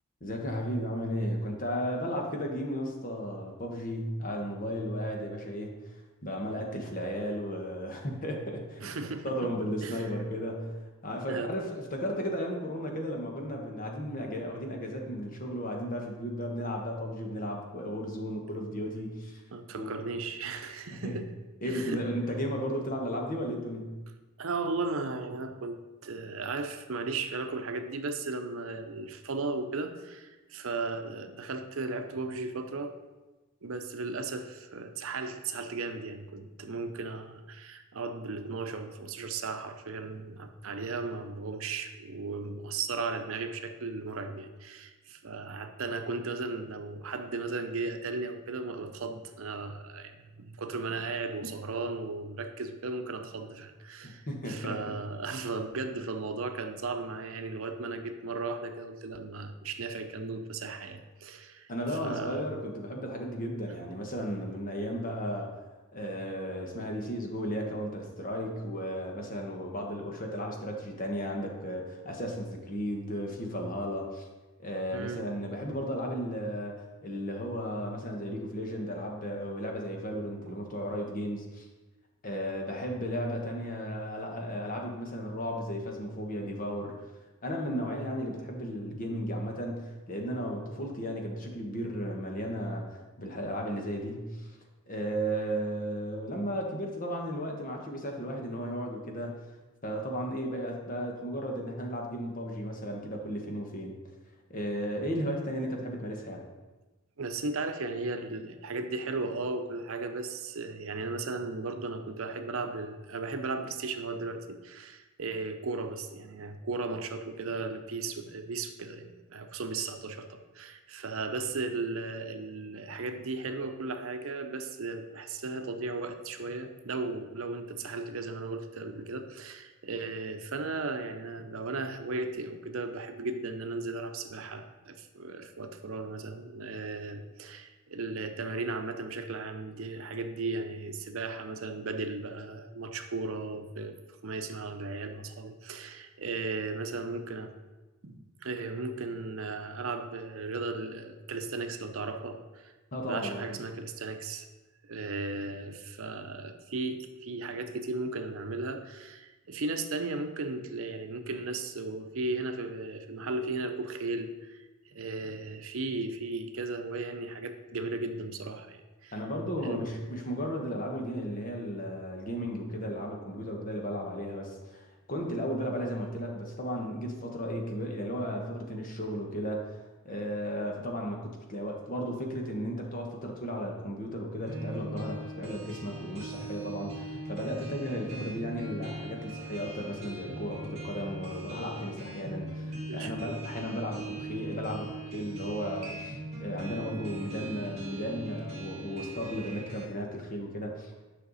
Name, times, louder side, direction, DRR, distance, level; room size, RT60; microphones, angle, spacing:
voice 1, 0.2-5.9 6.2-8.9 9.2-10.7 11.0-19.4 19.8-20.1 20.9-21.2 21.6-24.0 54.0-54.8 61.7-65.5 65.9-74.3 74.6-81.7 82.2-86.9 87.4-94.6 94.9-99.5 99.8-104.0 104.5-106.4 152.9-153.6 169.1-179.8 180.0-200.9, equal, 40° left, 1 dB, 1.4 m, -35 dB
voice 2, 8.8-9.5 9.8-10.1 11.3-11.5 19.5-21.3 21.7-22.1 24.4-33.0 33.6-62.5 74.9-75.3 80.5-80.6 107.2-144.0 144.2-147.5 148.0-152.7 153.0-154.5 154.8-169.1 169.6-169.9 192.9-193.1, right 3 dB, 70° right, 7 dB, 0.7 m, -36 dB
Acoustic Guitar Loop, 184.5-199.8, right 1 dB, 30° right, 2.1 m, -40 dB
9.9 x 5.8 x 4.1 m, 1.2 s
head